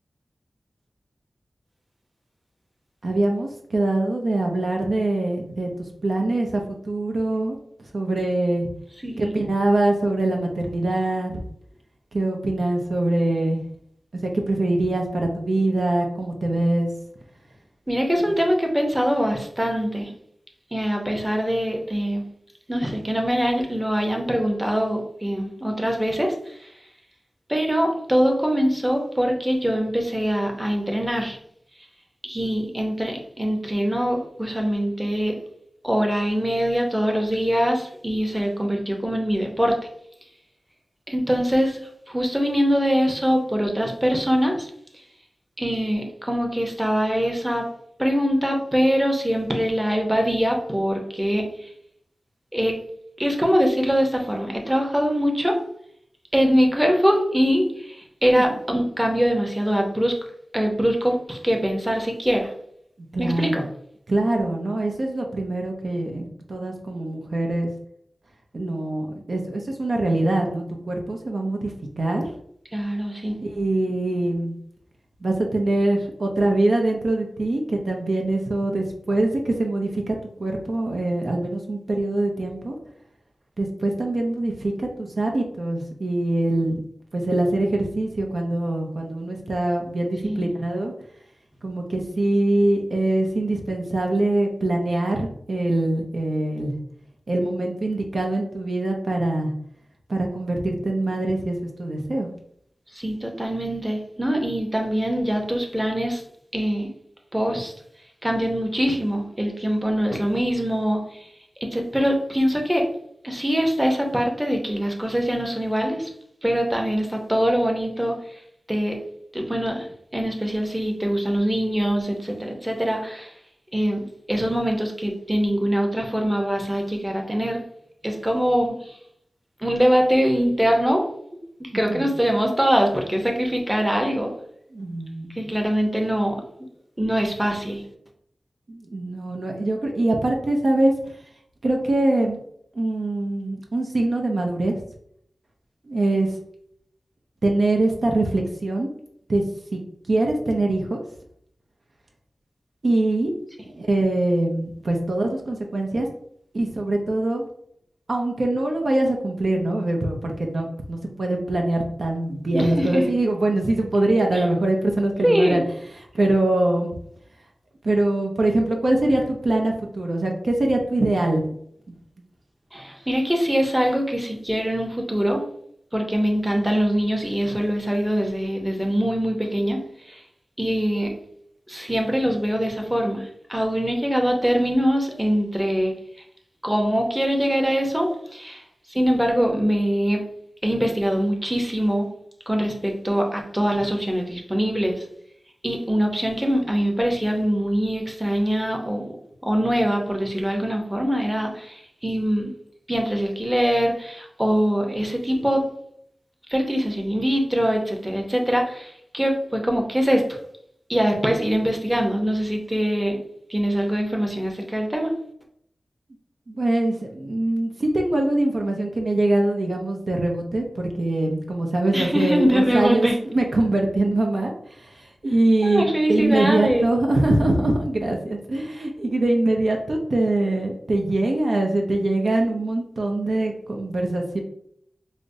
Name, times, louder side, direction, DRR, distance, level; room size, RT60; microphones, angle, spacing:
voice 1, 3.0-7.6 7.9-8.7 9.2-11.4 12.1-13.6 14.2-16.9 63.1-63.6 64.1-67.7 68.5-72.2 73.4-74.6 75.2-82.8 83.6-86.8 87.1-90.9 91.6-96.8 97.3-99.5 100.1-102.3 131.7-132.1 134.7-135.5 138.7-140.9 141.6-142.4 142.8-144.7 145.9-146.3 147.4-148.9 149.3-149.4 149.7-149.8 150.1-151.0 152.8-153.3 153.8-156.1 156.5-157.4 158.1-165.6 166.1-166.9 167.8-171.4 216.5-234.4, right 2 dB, 70° right, 1 dB, 0.5 m, -23 dB
voice 2, 9.0-9.3 17.9-20.1 20.7-22.2 22.7-26.3 27.5-31.4 32.2-35.3 35.8-39.8 41.1-41.8 42.1-44.7 45.6-47.6 48.0-51.7 52.5-52.8 53.2-55.5 56.3-60.1 60.5-62.5 63.2-63.6 72.7-73.3 90.2-90.5 102.9-106.2 106.5-106.9 107.3-107.7 108.2-111.3 111.7-112.8 113.2-116.1 116.4-118.2 118.7-118.9 119.3-119.9 120.1-123.3 123.7-124.0 124.3-127.6 128.0-128.9 129.6-131.1 131.6-134.3 135.4-136.4 137.0-137.8 162.5-163.1 165.2-165.6 172.7-175.4 175.9-179.8 180.0-180.2 180.6-181.1 181.7-185.9 186.6-188.6 188.9-190.2 190.6-192.1 192.5-195.0 195.6-199.1 199.4-202.5 202.9-205.6 206.5-210.3 210.9-213.2 213.5-215.1 221.9-223.2 225.6-226.9, equal, 10° right, 2 dB, 0.7 m, -23 dB
4.8 x 2.0 x 2.6 m, 0.69 s
wide cardioid pair, 60°, 0 cm